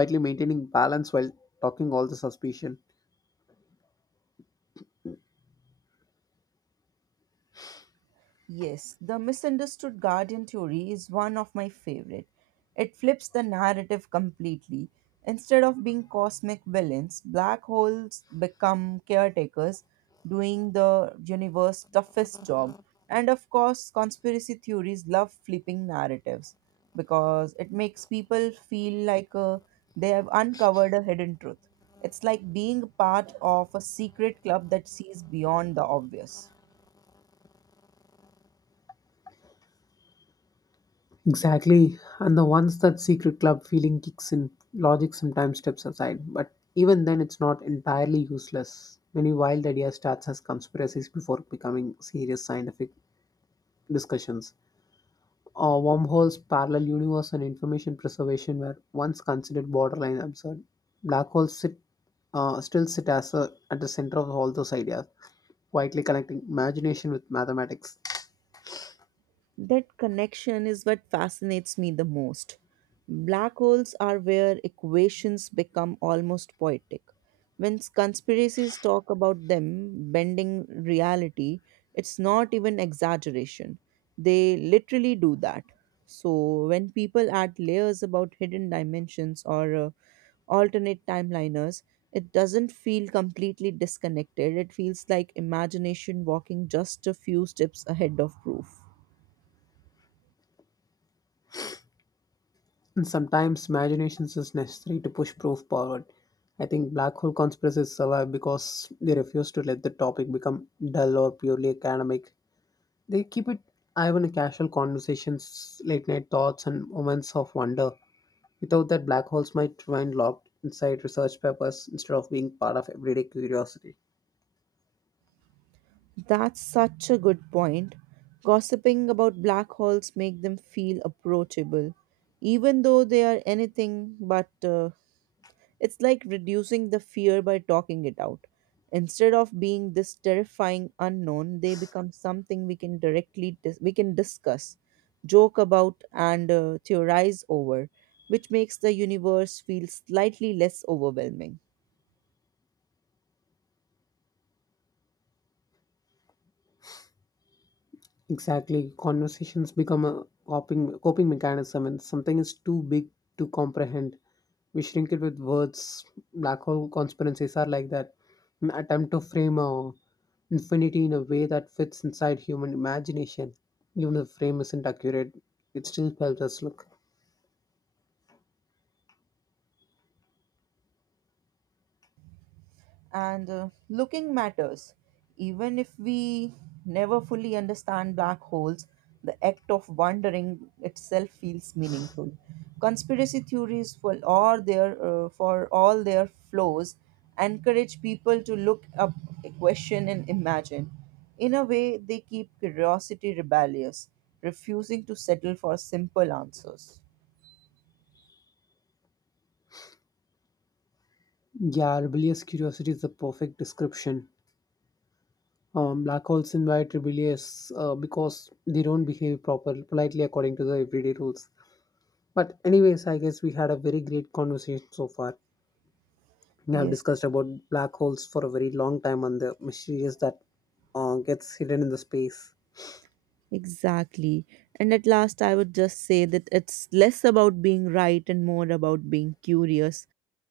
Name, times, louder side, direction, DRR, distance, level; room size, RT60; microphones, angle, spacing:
voice 1, 0.0-1.3 1.6-2.8 4.8-5.2 7.6-7.8 41.3-46.5 46.8-52.9 53.9-54.5 55.6-60.6 61.0-61.8 62.3-65.1 65.7-68.3 68.6-68.9 78.6-78.8 101.5-101.8 103.0-106.0 106.6-112.3 113.1-113.6 114.0-117.9 118.6-120.4 120.6-123.9 141.7-141.8 156.8-157.0 158.3-163.1 163.4-164.2 164.7-166.0 166.3-168.1 168.6-169.9 170.5-173.5 174.0-175.3 175.7-176.7 191.8-192.1 209.7-209.9 211.5-214.3 215.7-221.4 222.4-225.4 226.7-230.4 230.9-232.4 232.8-233.0, left 4 dB, 25° left, 1.8 m, -27 dB
voice 2, 8.5-12.2 12.8-14.9 15.2-19.8 20.2-22.7 23.1-26.5 26.9-29.6 30.0-31.5 32.2-36.4 69.6-72.4 73.1-76.8 77.6-81.6 81.9-83.8 84.2-85.6 86.1-89.9 90.5-91.8 92.1-98.7 126.3-128.0 128.4-131.9 132.4-134.9 135.8-138.4 138.9-144.7 145.2-147.9 148.3-151.6 183.1-184.9 185.4-188.8 189.2-196.9 197.4-201.0 201.4-204.0 204.4-206.8 226.7-227.0 233.5-234.4 234.8-240.0, right 26 dB, 70° right, 0.9 m, -26 dB
open air
hypercardioid pair, 55°, 15 cm